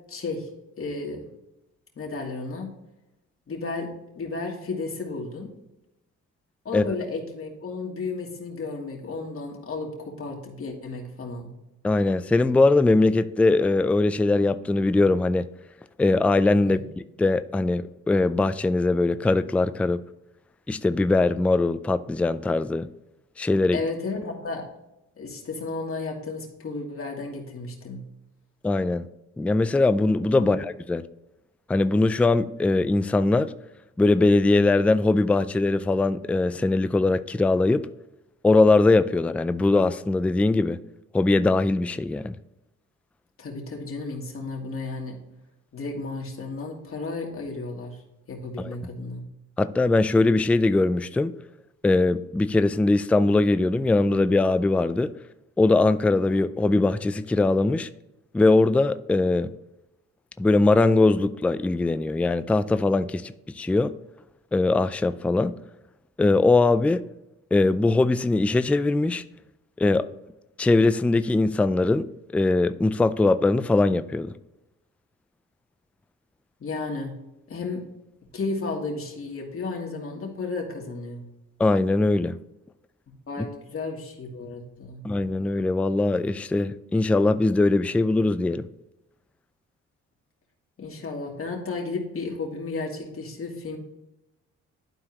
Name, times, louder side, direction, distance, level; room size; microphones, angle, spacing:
voice 1, 0.1-0.5 0.8-1.3 2.0-2.8 3.5-5.6 6.6-11.5 16.6-16.9 23.7-24.7 25.2-28.0 30.4-30.5 43.4-45.2 45.7-48.0 48.3-49.2 76.6-77.1 77.5-77.9 78.3-81.2 83.1-85.0 90.8-93.8, left 3 dB, 45° left, 2.5 m, -33 dB
voice 2, 11.8-15.5 16.0-16.8 17.2-20.0 20.7-22.9 23.4-23.8 28.6-29.1 29.4-31.1 31.7-33.5 34.0-37.9 38.4-40.8 41.1-42.4 48.6-48.7 49.6-51.3 51.8-55.1 55.6-57.9 58.3-59.5 60.4-63.9 64.5-65.5 66.2-67.1 67.5-69.2 69.8-70.0 70.6-72.1 72.3-74.3 81.6-82.3 85.0-88.7, left 2 dB, 5° left, 0.3 m, -21 dB
12.0 x 4.7 x 3.0 m
cardioid pair, 90°, 30 cm